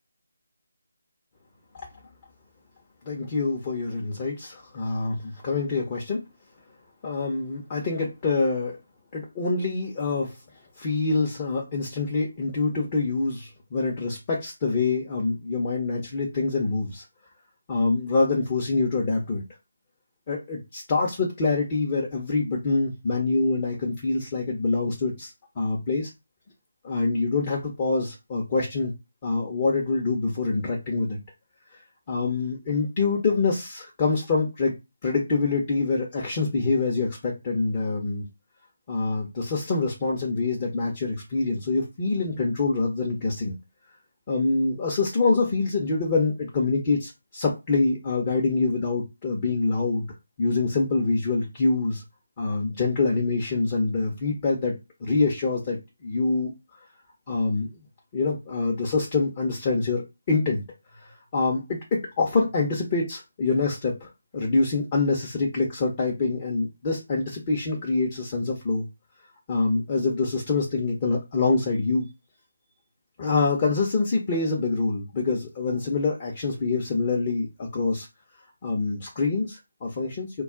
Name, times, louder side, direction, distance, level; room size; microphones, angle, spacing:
voice 1, 3.1-6.2 7.0-8.8 9.1-10.4 10.8-17.0 17.7-19.4 20.3-26.1 26.8-28.9 29.2-31.2 32.1-34.7 35.0-38.2 38.9-43.5 44.3-52.0 52.4-54.7 55.0-56.5 57.3-57.7 58.1-60.6 61.0-68.8 69.5-72.1 73.2-78.1 78.6-80.4, left 3 dB, 25° left, 0.6 m, -25 dB
2.3 x 2.1 x 3.7 m
figure-of-eight pair, 155°, 0 cm